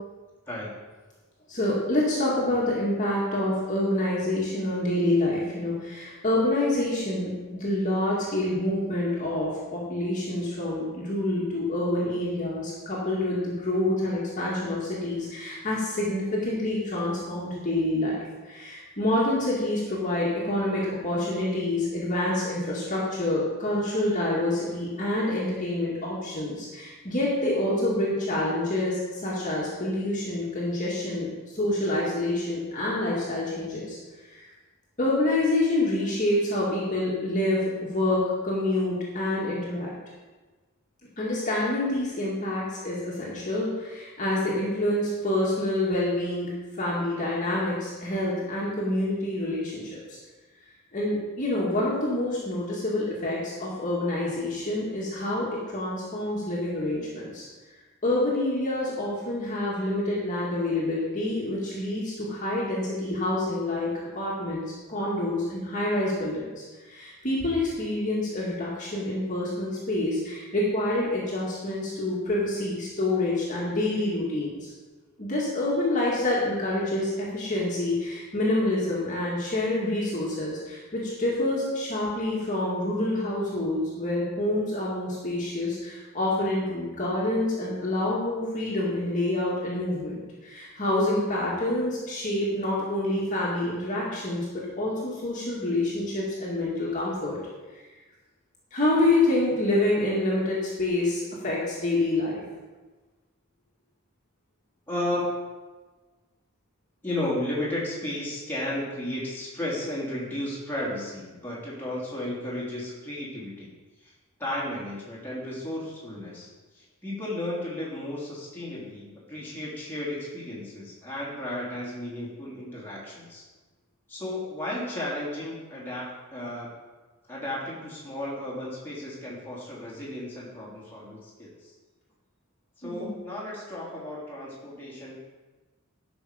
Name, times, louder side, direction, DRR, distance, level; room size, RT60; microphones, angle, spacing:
voice 1, 1.5-7.3 7.6-18.1 18.4-34.0 34.2-34.5 35.0-39.9 41.2-46.5 46.8-50.2 50.9-57.4 58.0-64.6 64.9-74.7 75.2-94.5 94.8-97.4 98.7-102.4 132.8-133.1, left 1 dB, 35° left, -6 dB, 2.1 m, -27 dB
voice 2, 104.9-105.3 107.0-113.7 114.0-114.1 114.4-116.5 116.7-123.4 124.1-126.7 127.3-131.7 132.8-135.2, left 1 dB, 10° left, -7 dB, 3.0 m, -34 dB
11.5 x 6.2 x 5.1 m, 1.3 s
head